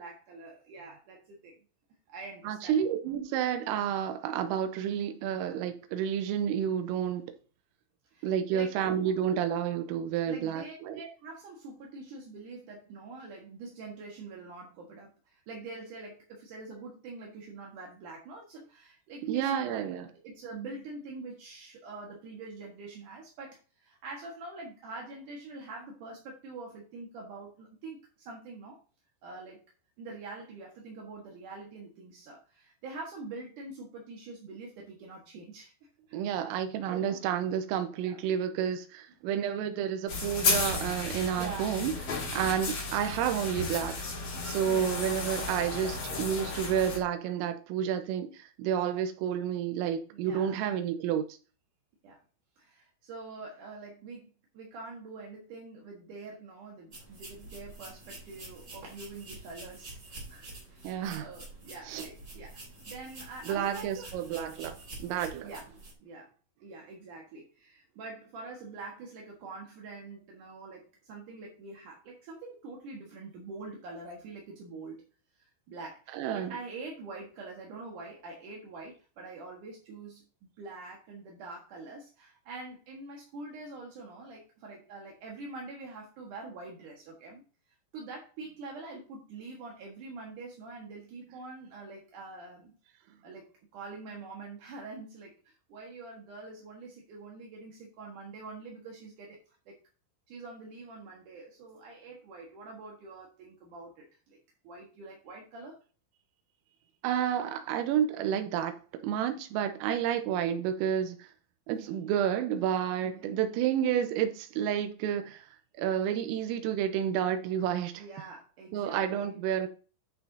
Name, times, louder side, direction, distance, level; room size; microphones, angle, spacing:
voice 1, 0.0-1.6 2.1-2.8 8.1-8.7 10.3-19.8 20.1-28.8 29.2-29.6 30.0-35.7 36.1-36.2 36.9-37.2 38.0-38.2 39.3-39.5 41.4-41.7 44.7-45.1 50.1-50.7 52.0-52.2 52.6-64.1 65.4-65.7 66.0-66.3 66.6-75.0 75.4-87.4 87.9-92.7 93.2-99.4 99.7-99.8 100.3-104.4 104.6-105.8 111.7-112.0 113.0-113.2 118.0-119.3, right 3 dB, 65° right, 2.1 m, -45 dB
voice 2, 2.5-7.2 8.2-11.0 19.2-20.1 36.1-41.9 42.3-44.0 44.4-51.3 60.8-61.3 61.9-62.1 63.5-65.5 76.1-76.5 107.0-108.7 109.0-111.3 111.7-115.5 115.8-118.1 118.7-119.7, right 9 dB, 90° right, 3.5 m, -30 dB
sound 1, 40.1-47.0, left 3 dB, 40° left, 5.1 m, -33 dB
sound 2, 56.9-65.9, right 2 dB, 20° right, 3.4 m, -47 dB
11.0 x 6.9 x 2.7 m
omnidirectional pair, 5.9 m